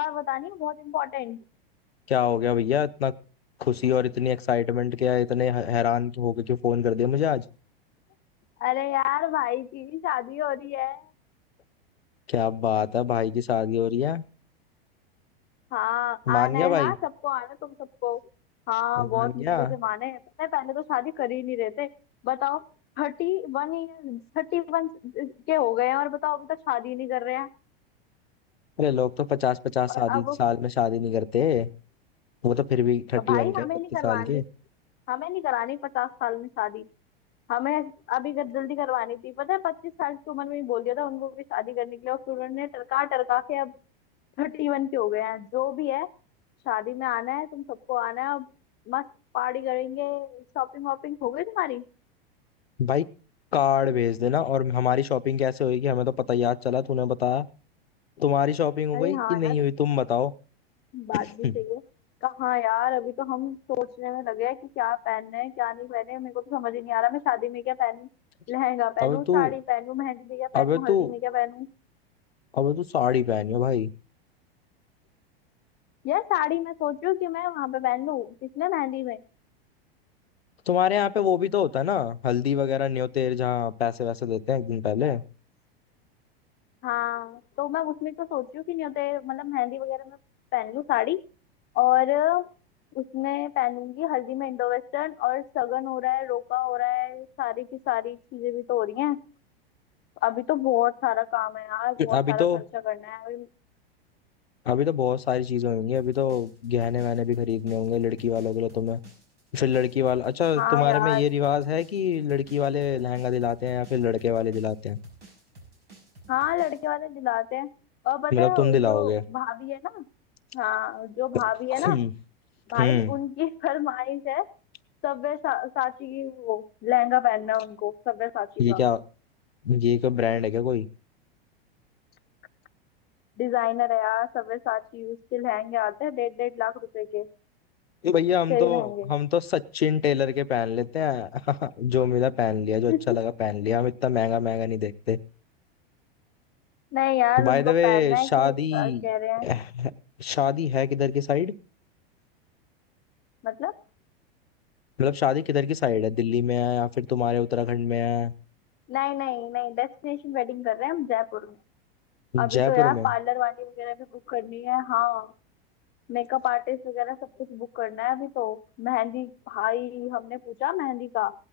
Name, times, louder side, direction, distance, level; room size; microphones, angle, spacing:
voice 1, 0.0-1.4 8.6-11.0 15.7-18.2 18.7-21.9 22.2-22.6 23.0-27.5 29.9-30.4 33.2-34.4 35.1-36.8 37.5-43.7 44.4-46.1 46.7-48.5 48.9-49.1 49.3-51.8 58.9-59.6 60.9-61.8 62.2-68.1 68.5-71.7 76.0-79.2 86.8-90.2 90.5-91.2 91.7-92.5 92.9-99.2 100.2-103.5 110.6-111.3 116.3-117.7 118.0-120.0 120.5-122.0 122.7-124.5 125.0-128.8 133.4-137.3 138.5-139.1 142.9-143.2 146.9-149.5 153.4-153.7 158.9-161.6 162.4-164.0 164.3-165.3 166.1-171.3, left 15 dB, 35° left, 0.7 m, -28 dB
voice 2, 2.1-3.1 3.6-7.4 12.3-14.2 16.3-17.0 19.0-19.8 28.8-31.7 32.4-33.7 34.0-34.4 52.8-53.1 53.5-57.5 58.2-60.3 61.1-61.6 69.0-69.5 70.5-71.1 72.5-73.9 80.7-85.2 102.0-102.6 104.7-109.0 109.5-115.0 118.3-119.2 121.8-122.1 122.7-123.1 128.6-129.0 129.6-130.9 138.0-145.2 147.4-149.1 149.4-149.9 150.2-151.6 155.0-158.3 162.3-163.1, left 9 dB, 90° left, 0.8 m, -24 dB
sound 1, 106.0-116.9, right 2 dB, 85° right, 6.1 m, -50 dB
17.0 x 11.5 x 3.8 m
hypercardioid pair, 100°, 30 cm